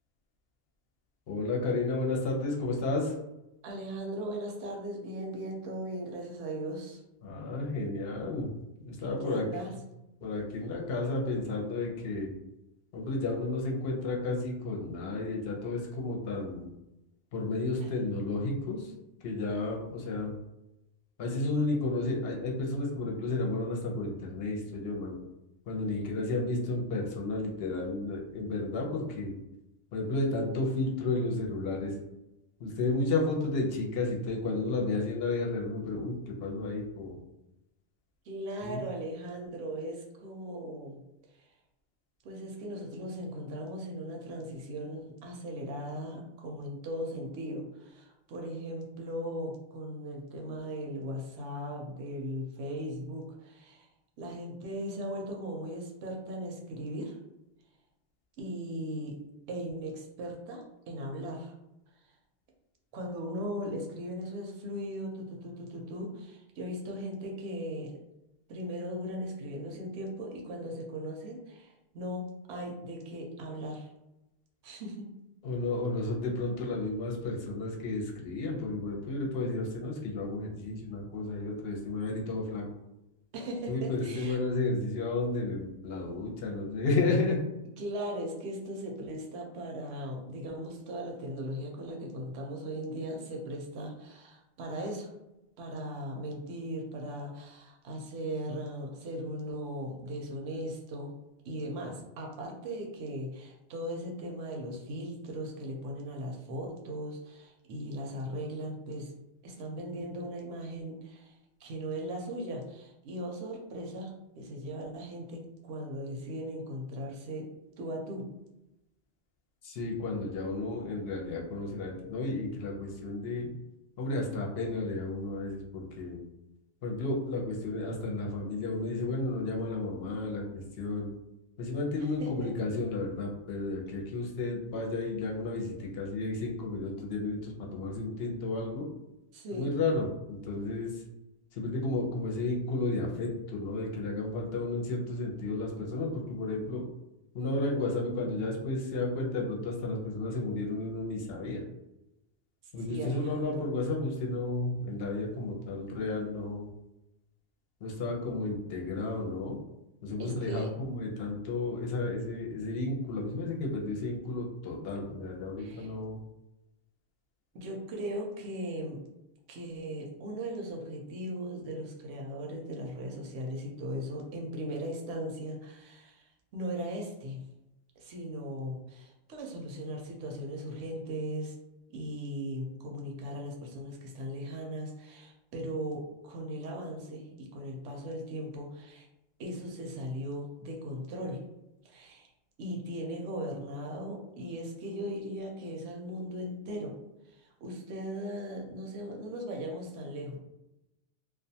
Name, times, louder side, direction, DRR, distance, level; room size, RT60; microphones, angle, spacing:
voice 1, 1.3-3.1 7.2-8.5 8.8-9.4 10.2-12.3 12.9-16.7 17.3-18.9 19.2-20.3 21.2-25.2 25.7-29.3 29.9-32.0 32.6-37.2 38.6-38.8 75.4-82.6 83.7-87.4 119.6-123.5 124.0-126.2 126.8-131.1 131.6-138.9 139.5-141.0 141.5-146.8 147.3-151.6 152.7-156.7 157.8-159.6 160.0-166.2, left 2 dB, 65° left, -1 dB, 0.8 m, -32 dB
voice 2, 3.6-7.0 9.0-9.7 17.8-17.9 38.3-41.0 41.4-41.5 42.2-53.9 54.2-57.2 58.4-59.2 59.5-61.5 62.9-68.0 68.5-73.9 74.6-75.1 83.3-84.4 87.8-95.1 95.6-101.1 101.4-117.5 117.8-118.3 131.9-132.5 139.3-139.7 152.9-153.7 160.2-160.7 165.6-165.9 167.5-169.0 169.5-177.5 178.0-181.5 181.9-189.1 189.4-191.4 191.8-192.3 192.6-196.9 197.2-200.4, equal, 70° right, 1 dB, 0.8 m, -38 dB
2.4 x 2.3 x 2.7 m, 0.91 s
omnidirectional pair, 1.2 m